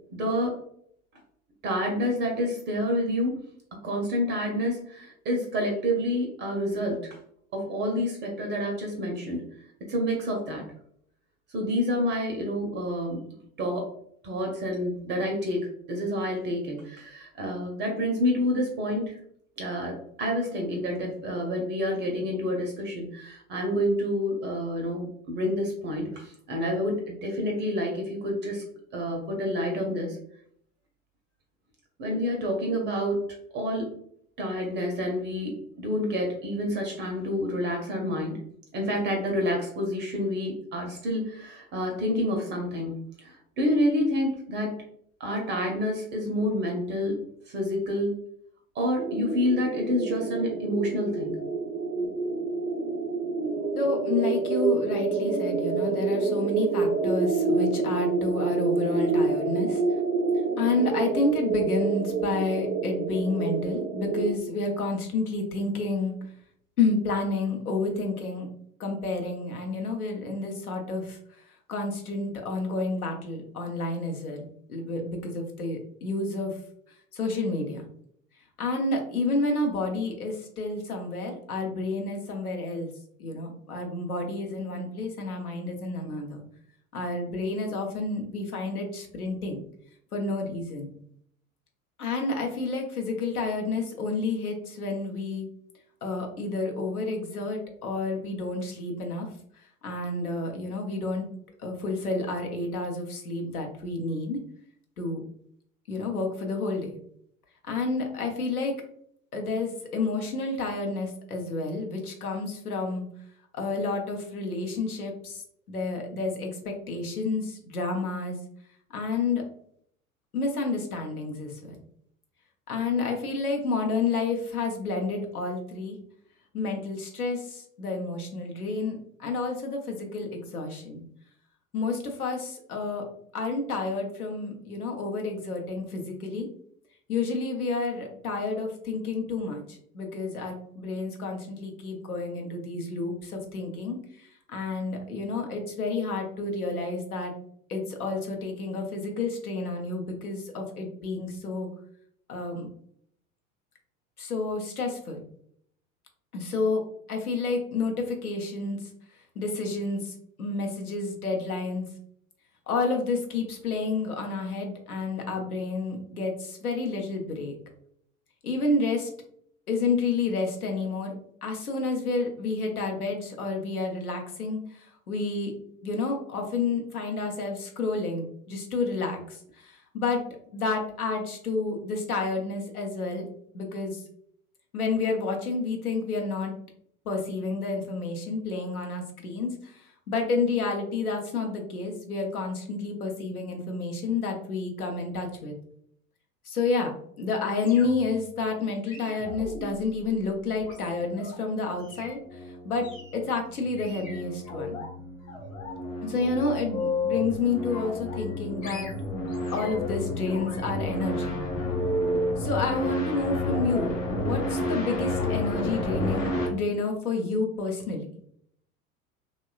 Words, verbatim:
The tiredness that is there with you, a constant tiredness, is collectively a result of all these factors that I've just mentioned. It's a mix of that. So these are my, you know, um to- thoughts and that I take. This is how I'll take it. Uh, that brings me to this point. Uh, I was thinking that if uh, when we are getting into a discussion, I'm going to uh, you know bring this point, and I would definitely like if you could just uh, put a light on this. When we are talking about all tiredness and we don't get even such time to relax our mind, in fact at the relaxed position we are still uh, thinking of something. Do you really think that our tiredness is more mental, physical, or you feel that it is just an emotional thing? So, mm, like you rightly said, you know, there are so many factors which add to our overall tiredness. And I think it begins by it being mental because we are constantly thinking, planning, overthinking, comparing, and, you know, we're in this sort of constant ongoing battle online as well b- because of the use of social media. And even when our body is still somewhere, our brain is somewhere else, you know. Our body is in one place and our mind is in another. Our brain is often, we find it sprinting for no reason. And I feel like physical tiredness only hits when we uh, either overexert or we don't sleep enough. And, uh, you know, we don't uh, fulfill our eight hours of sleep that we need to, you know, work for the whole day. And I feel like uh, there's emotional tiredness as well, which comes from a lot of relationships. There, there's expectations, dramas, and misunderstandings as well. And I feel like modern life has blended all three: mental stress, the emotional drain, and also the physical exhaustion. Most of us uh, aren't tired from, you know, overexerting physically. Usually, we are tired of thinking too much because our brains constantly keep going into these loops of thinking. And, you know, it's very hard to realize that it's also taking a physical strain on you because of it being so, um, so stressful. So I feel like notifications, decisions, messages, deadlines, all of this keeps playing on our head, and our brain gets very little break. Even rest isn't really rest anymore. As soon as we we hit our beds or we are relaxing, we, you know, often find ourselves scrolling just to relax. But that adds to this tiredness as well because when we are watching, we think we are not perceiving the information playing on our screens. But in reality, that's not the case. We are constantly perceiving information that we come in touch with. So, yeah, the irony is that mental tiredness doesn't even look like tiredness from the outside, but it's actually the heaviest one. So, you know, it brings me to also thinking that all of this drains our energy. So, I want to know from you, what's the biggest energy draining drainer for you personally?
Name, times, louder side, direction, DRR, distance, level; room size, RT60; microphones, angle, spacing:
voice 1, 0.2-0.6 1.6-3.4 3.8-7.2 7.5-9.4 9.9-10.7 11.5-13.2 13.6-13.9 14.2-19.1 19.6-28.6 28.9-30.2 32.0-33.2 33.5-33.9 34.4-38.4 38.7-44.8 45.2-47.2 47.5-48.2 48.7-51.4, equal, 25° right, 1 dB, 0.5 m, -28 dB
sound 1, 49.0-64.3, right 4 dB, 80° right, 0.6 m, -27 dB
voice 2, 53.8-59.8 60.6-66.1 66.8-68.5 68.8-71.2 71.7-76.5 77.1-77.8 78.6-82.9 83.2-86.4 86.9-89.6 90.1-90.9 92.0-95.4 96.0-99.3 99.8-101.2 101.6-104.4 105.0-105.2 105.9-106.9 107.7-108.8 109.3-113.0 113.5-115.4 115.7-118.4 118.9-119.4 120.3-121.8 122.7-126.0 126.5-131.0 131.7-133.0 133.3-136.5 137.1-147.3 147.7-151.7 152.3-152.7 154.2-155.2 156.3-156.8 157.1-158.8 159.4-160.1 160.4-161.8 162.7-167.5 168.4-169.1 169.7-171.1 171.4-175.5 175.8-180.2 180.5-183.3 183.5-184.0 184.7-186.5 187.1-189.8 190.1-195.5 196.5-196.9 197.2-204.9 206.0-211.4 212.4-218.1, left 3 dB, 80° left, 2 dB, 0.7 m, -30 dB
sound 2, 197.6-198.2 198.9-201.4 201.8-202.2 202.8-203.1 203.8-204.9 205.3-205.8 206.1-207.3 207.7-208.4 208.6-209.9 210.2-212.3 213.5-214.0 214.6-214.8 215.1-215.3 215.6-215.8 216.1-216.2, left 1 dB, 60° left, 1.0 m, -35 dB
Foreboding doom, 201.9-216.5, left 1 dB, 30° left, 0.8 m, -32 dB
3.0 x 2.1 x 2.3 m, 0.67 s
figure-of-eight pair, 75°, 43 cm